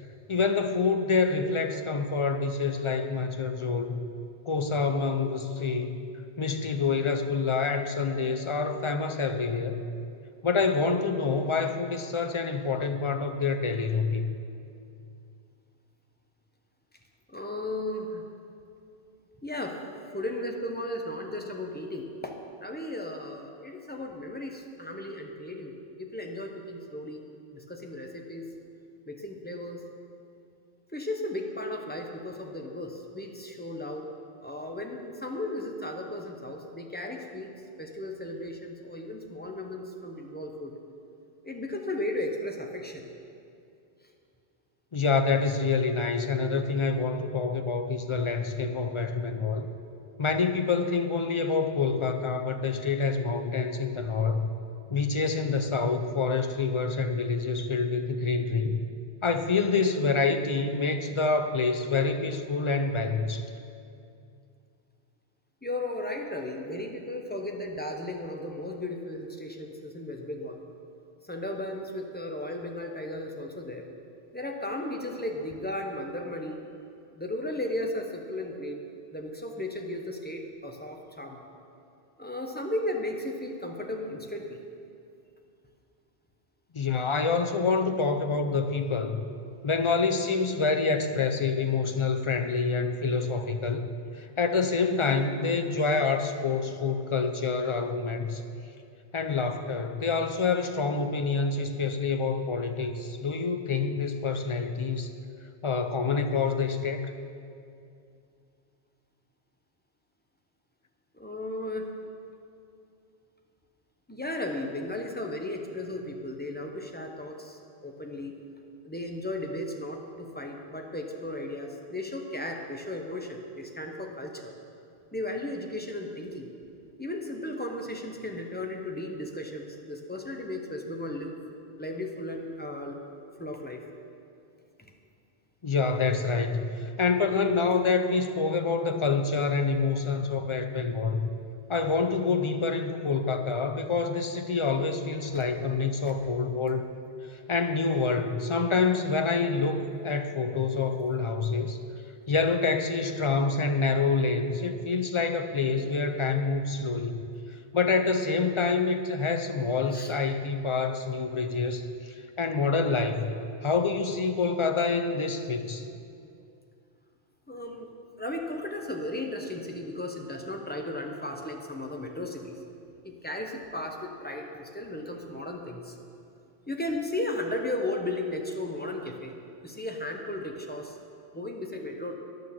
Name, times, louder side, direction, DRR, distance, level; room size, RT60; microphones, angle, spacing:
voice 1, 0.3-4.0 4.5-6.0 6.4-9.9 10.4-14.4 44.9-49.7 50.2-54.5 54.9-58.8 59.2-63.5 86.7-89.2 89.6-93.9 94.2-98.4 99.1-105.1 105.6-107.1 135.6-141.3 141.7-146.9 147.3-151.8 152.3-157.2 157.7-165.8, left 4 dB, 45° left, 7 dB, 0.4 m, -27 dB
voice 2, 17.3-18.2 19.4-19.8 20.1-22.3 22.6-25.7 26.0-27.2 27.5-28.5 29.1-29.8 30.9-34.1 34.4-37.5 37.8-40.7 41.4-43.1 65.6-70.6 71.3-73.8 74.3-76.6 77.1-78.8 79.1-81.4 82.2-84.6 111.2-111.9 114.1-118.4 118.8-124.5 125.1-126.5 127.0-131.4 131.8-133.0 133.4-133.8 145.3-145.4 159.9-160.2 167.5-167.9 168.2-172.6 173.0-175.9 176.7-179.3 179.6-181.0 181.3-182.1, left 1 dB, 10° left, 2 dB, 0.8 m, -35 dB
10.5 x 6.6 x 7.1 m, 2.5 s
omnidirectional pair, 1.1 m